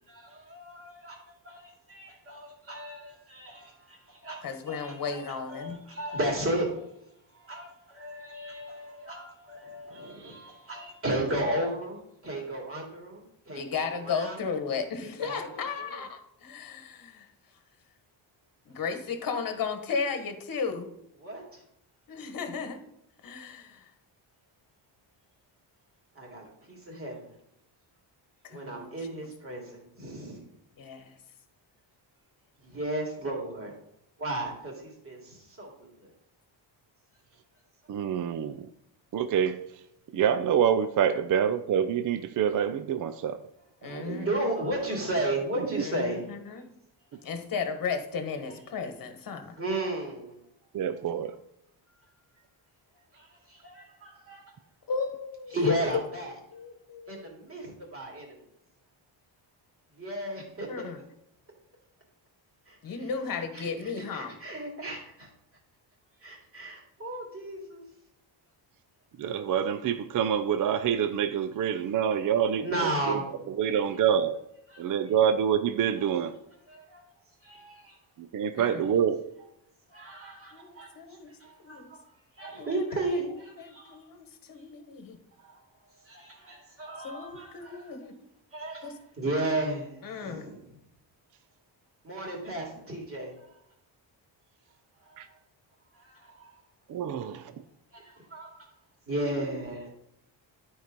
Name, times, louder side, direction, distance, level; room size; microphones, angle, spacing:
voice 1, 0.1-1.2 1.4-6.8 7.3-14.6 15.0-16.0 21.2-21.6 26.1-27.3 28.5-30.4 32.6-33.7 34.2-36.1 43.8-46.3 49.6-50.4 53.1-54.6 55.5-56.4 57.1-58.5 59.9-60.7 62.7-63.1 63.5-65.3 66.2-67.8 72.6-73.7 74.7-74.9 76.0-76.1 76.7-78.0 79.9-80.9 81.4-82.0 82.4-84.0 85.4-85.8 86.0-87.9 88.5-90.6 92.0-93.5 95.0-95.4 95.9-96.5 97.1-97.4 97.9-98.7 99.1-99.9, right 1 dB, 30° right, 2.7 m, -35 dB
voice 2, 4.4-5.8 13.5-17.3 18.7-20.9 22.1-22.8 23.2-23.8 28.4-28.9 30.8-31.1 43.8-44.5 45.8-46.7 47.2-49.5 54.9-55.8 56.5-57.3 60.7-61.0 62.8-64.3 78.5-78.9 80.5-81.3 81.6-81.9 82.5-83.0 83.6-85.2 87.0-88.1 88.8-88.9 90.0-90.5 99.2-99.6, left 5 dB, 45° left, 1.3 m, -35 dB
voice 3, 37.9-38.7 39.1-39.6 40.1-43.4 43.8-44.3 50.7-51.4 69.2-73.2 73.6-74.4 74.8-76.3 78.2-79.2 95.2-95.3 96.9-97.5, right 8 dB, 45° right, 0.5 m, -26 dB
12.0 x 4.7 x 5.2 m
wide cardioid pair, 175°, 45 cm